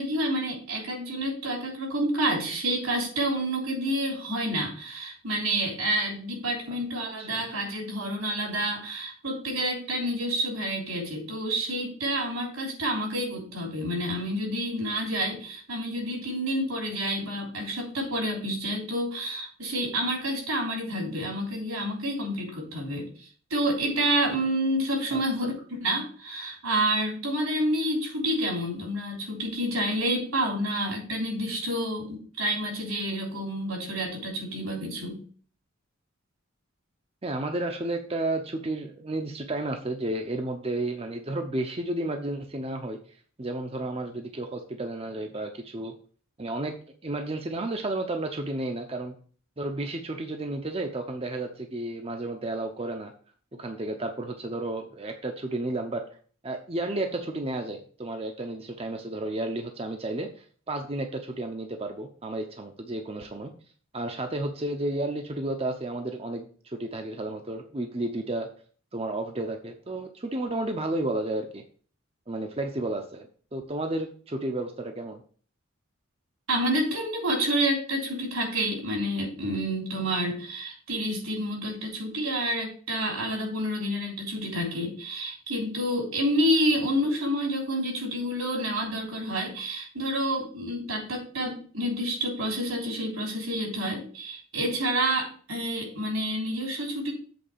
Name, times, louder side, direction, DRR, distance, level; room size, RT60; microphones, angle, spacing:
voice 1, 0.0-25.5 25.8-35.2 76.5-97.1, right 1 dB, 85° right, 0 dB, 3.5 m, -29 dB
voice 2, 37.2-43.0 43.4-45.9 46.4-49.2 49.6-53.1 53.5-56.0 56.4-63.5 63.9-68.5 68.9-71.6 72.3-75.2, right 2 dB, 25° right, 5 dB, 0.7 m, -32 dB
7.8 x 4.0 x 6.7 m, 0.43 s
head